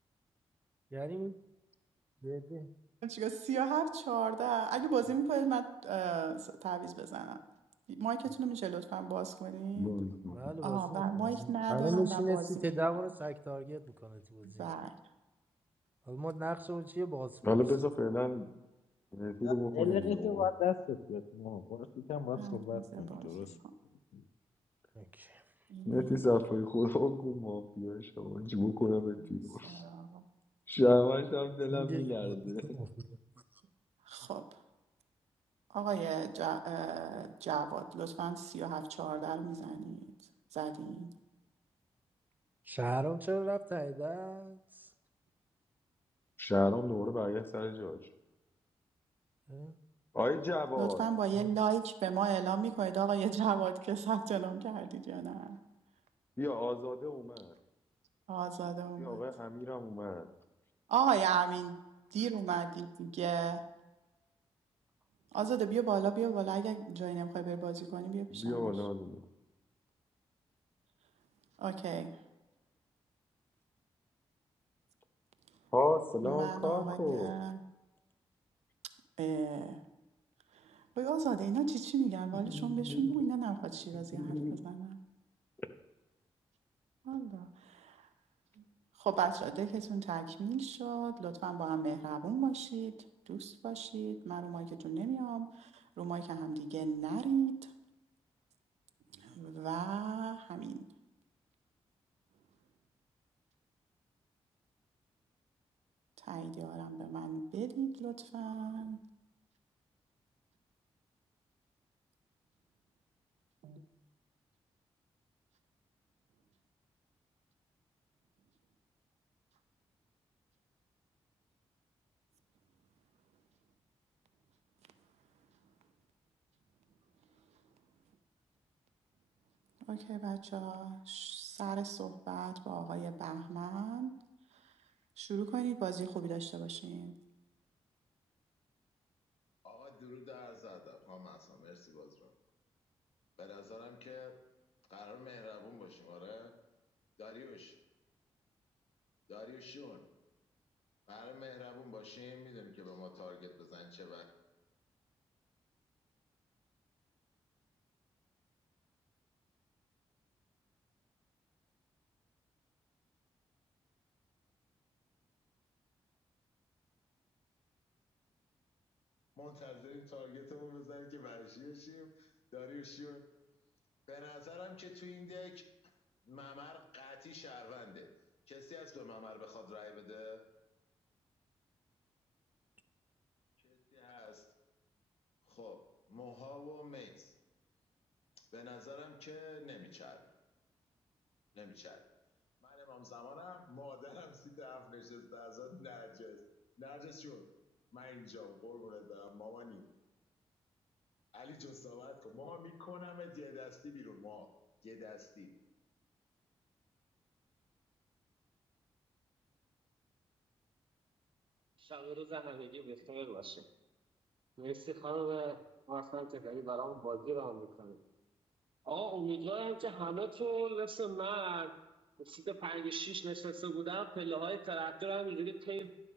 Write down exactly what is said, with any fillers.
یعنی جدی. چیکار سی و هفت چهارده اگه بازی میکنید من اه، تعویض بزنم. مایکتون رو میشه لطفا باز کنید؟ بله آها بله مایک ندارم. الان میشینه سیت ده رو سک تارگت میکنه تو بازی. بله حالا ما نقشمون چیه باز؟ حالا بذار فعلا نفیدو بکنیم. الگه تو باید دستت بیاد ما برای کم باید صحبت کنیم. درست نفی صفایی خدا کن مافیای شما چی بکنم به تیم شمعش هم دلم میگرده. خب آقای جواد لطفا سی و هفت چهارده رو میزنید. زدین شهرام چرا رفت ته دست؟ شهرام دوباره برگشت سر جاش. آقای جواد لطفا با یه لایک به ما اعلام میکنید آقای جواد که ثبت نام کردید یا نه. بیا آزاده اومد. آزاده اومد. آقای امیرم اومد. آقای امین دیر اومدید دیگه. آزاده بیا بالا بیا بالا اگه جایی نمیخوای بری بازی کنی بیا پیش. بیا بالا آزاده. اوکی. ها سلام کاکو. بای آزاده اینا چی چی میگن ولی چون بهشون بگو اینا نمیخواد شیرازی حرف بزنن. والا خب بچه‌ها دکتون تکمیل شد. لطفا با هم مهربون باشید، دوست باشید. من رو مایکتون نمیام، رو مایک هم دیگه نرید و همین. تاییدیارم به من بدید لطفا. اوکی بچه ها سر صحبت با آقای بهمن شروع کنید. بازی خوبی داشته باشین. آقا درود عرض ادب. ها مثلا مرسی باز رو. به نظرم که قرار مهربون باشیم. آره داریوش داریوشون قرار مهربون باشیم. میدونی که به ما تارگت بزن چه وقت منتظرین تارگتمون بزنید که ورشی بشیم. داریوشون به نظرم که تو این دک ممر قطعی شهرونده. کسی هست به ممر بخواد رای بده؟ کسی هست؟ خب موها و میز به نظرم که نمیچرد نمیچرد من امام زمانم مادرم سیت هفت نشسته ازاد نرجس نرجس جون من اینجا قربونت برم مامانی. علی جون صحبت کن. ما میکنم یه دستی بیرون. ما یه دستی شب روز همگی بخیر باشه. مرسی خانم محسن تکایی برام بازی رو هم میکنیم. آقا امیدوارم که همه تون مثل من سیت پنج شیش نشسته بودم پله های ترقی رو هم اینجوری طی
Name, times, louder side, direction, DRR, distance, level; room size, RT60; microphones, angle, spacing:
voice 1, 0.9-1.3 2.2-2.7 10.3-14.7 16.1-17.6 25.0-25.4 31.7-32.4 32.7-32.9 42.7-44.9 49.5-49.8 51.4-51.5, right 2 dB, 15° right, 12 dB, 0.5 m, -37 dB
voice 2, 3.0-7.4 7.9-10.0 10.6-13.0 14.4-14.9 19.8-20.1 22.3-23.6 25.7-26.2 29.6-30.3 34.1-34.4 35.7-40.1 40.5-41.1 50.8-55.6 58.3-59.2 60.9-61.7 62.1-63.6 65.3-68.9 71.6-72.1 76.2-77.6 79.2-79.8 80.7-85.0 87.0-88.0 88.6-88.7 89.0-93.0 93.3-97.7 99.1-100.9 106.2-109.0 113.6-113.8 129.9-134.2 135.2-137.1, right 7 dB, 85° right, 10 dB, 0.5 m, -36 dB
voice 3, 9.8-10.5 17.4-18.5 19.1-20.4 25.9-29.8 30.7-32.6 46.4-48.0 50.1-51.0 56.4-57.5 59.0-60.3 68.3-69.2 75.7-77.4 82.4-83.1 84.1-84.5, left 2 dB, 20° left, 9 dB, 0.8 m, -33 dB
voice 4, 19.4-23.5 24.1-24.2, left 8 dB, 85° left, 12 dB, 0.5 m, -35 dB
voice 5, 139.6-142.3 143.4-144.4 144.9-146.5 147.2-147.8 149.3-150.0 151.1-154.2 169.4-173.3 174.1-175.9 176.2-178.1 178.5-180.4 183.6-184.5 185.4-185.8 186.1-187.3 188.4-190.2 191.5-192.0 192.6-196.4 196.8-197.4 197.9-199.8 201.3-204.5 204.8-205.5, left 4 dB, 65° left, 4 dB, 1.4 m, -50 dB
voice 6, 211.8-213.6 214.6-215.6 215.9-218.0 218.9-221.7 222.3-225.9, right 5 dB, 50° right, 8 dB, 0.8 m, -40 dB
11.0 x 3.7 x 6.0 m, 1.1 s
cardioid pair, 50°, 11 cm